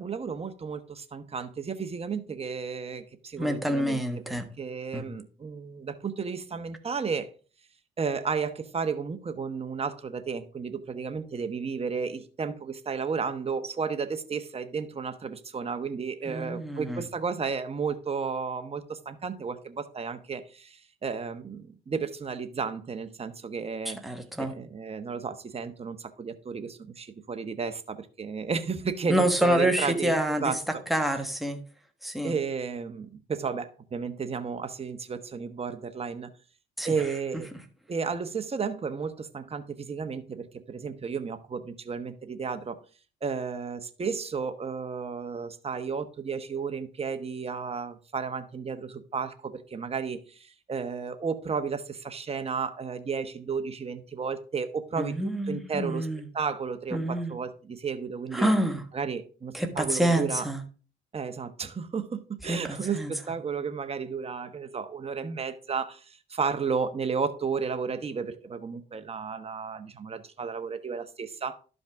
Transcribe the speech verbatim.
Un lavoro molto, molto stancante, sia fisicamente che che psicologicamente, Mentalmente, perché, mh. mhmm, dal punto di vista mentale, ehm, hai a che fare comunque con un altro da te, quindi tu praticamente devi vivere il tempo che stai lavorando fuori da te stessa e dentro un'altra persona, quindi, ehm, que Mh. questa cosa è molto molto stancante, qualche volta è anche, ehm, depersonalizzante, nel senso che, Certo. ehm, non lo so, si sentono un sacco di attori che sono usciti fuori di testa perché Non perché sono sono riusciti rientrati a esatto. distaccarsi, sì. Ehm, questo vabbè, ovviamente siamo a si in situazioni borderline. Sì. Ehm, e allo stesso tempo è molto stancante fisicamente perché, per esempio, io mi occupo principalmente di teatro, ehm, spesso, uhm, stai otto, dieci ore in piedi a fare avanti e indietro sul palco perché magari, ehm, o provi la stessa scena, ehm, dieci, dodici, venti volte o provi tutto intero lo Mh-mh. spettacolo tre o quattro Mh. volte di seguito, quindi magari uno Che spettacolo che dura pazienza. eh, esatto. Che Uno pazienza. spettacolo che magari dura, che ne so, un ora e mezza, farlo nelle otto ore lavorative, perché poi comunque la la diciamo la giornata lavorativa è la stessa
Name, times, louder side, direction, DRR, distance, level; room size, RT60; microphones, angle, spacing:
voice 1, 0.0-7.3 8.0-24.1 24.4-30.8 32.2-36.3 36.8-37.5 37.9-42.8 43.2-56.1 56.3-58.5 58.9-60.5 61.1-71.6, right 5 dB, 30° right, 9 dB, 1.0 m, -33 dB
voice 2, 3.4-4.5 4.9-5.1 16.3-17.1 23.8-24.5 29.1-30.6 30.9-31.6 32.0-32.3 36.8-36.9 54.9-56.3 56.9-57.3 58.3-58.8 59.5-60.6 62.5-63.1, right 1 dB, ahead, 5 dB, 1.4 m, -27 dB
11.5 x 5.3 x 3.6 m, 0.38 s
cardioid pair, 90°, 20 cm